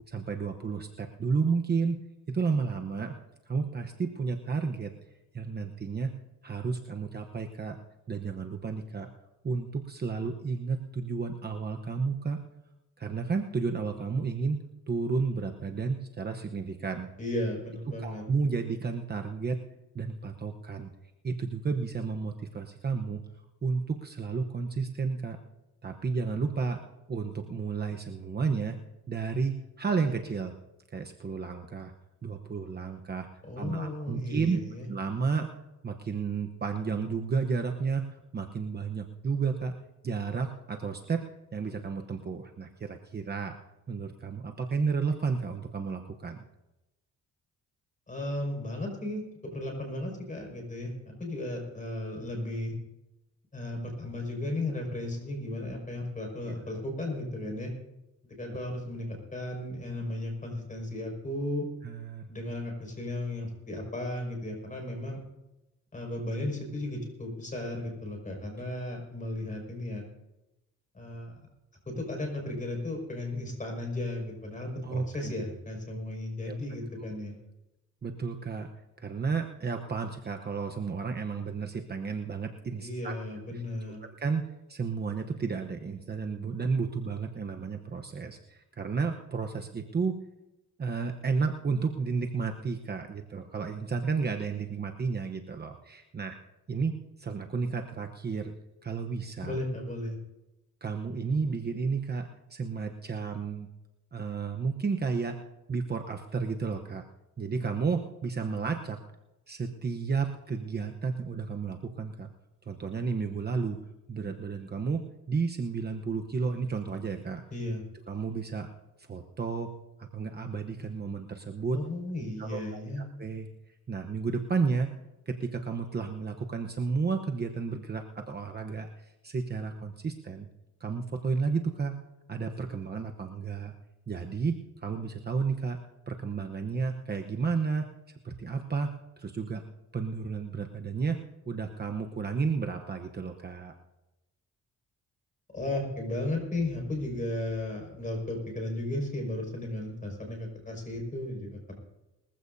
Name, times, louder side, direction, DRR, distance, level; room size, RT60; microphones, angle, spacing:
voice 1, 0.0-2.0 2.3-3.1 3.5-4.9 5.3-6.1 6.4-7.8 8.1-9.1 9.4-12.4 13.0-17.1 18.0-19.6 19.9-20.9 21.2-23.2 23.6-25.4 25.8-26.8 27.1-28.8 29.1-30.6 30.9-31.9 32.2-33.3 33.6-34.6 34.9-35.5 35.8-39.7 40.0-41.2 41.5-43.5 43.9-46.4 58.5-58.6 61.8-62.2 74.8-75.3 76.5-76.6 78.0-78.7 79.0-83.1 83.5-83.6 83.9-90.2 90.8-96.4 96.7-98.5 98.8-99.6 100.8-103.7 104.1-105.4 105.7-107.0 107.4-109.0 109.5-112.3 112.7-113.8 114.1-117.4 118.1-118.7 119.1-119.7 120.0-121.8 122.4-123.5 123.9-124.9 125.3-128.9 129.2-130.5 130.8-131.9 132.3-133.7 134.1-135.8 136.1-137.9 138.2-139.6 139.9-141.2 141.5-143.7, right 5 dB, 35° right, 4 dB, 1.0 m, -32 dB
voice 2, 17.2-18.2 33.4-34.9 48.1-52.8 53.5-57.7 58.4-61.7 62.3-65.2 65.9-70.0 70.9-71.4 71.9-77.3 82.8-84.0 99.4-100.2 117.5-117.8 121.7-123.0 145.5-151.7, left 1 dB, 25° left, 1 dB, 5.8 m, -35 dB
21.5 x 15.0 x 2.7 m, 0.98 s
cardioid pair, 90°, 30 cm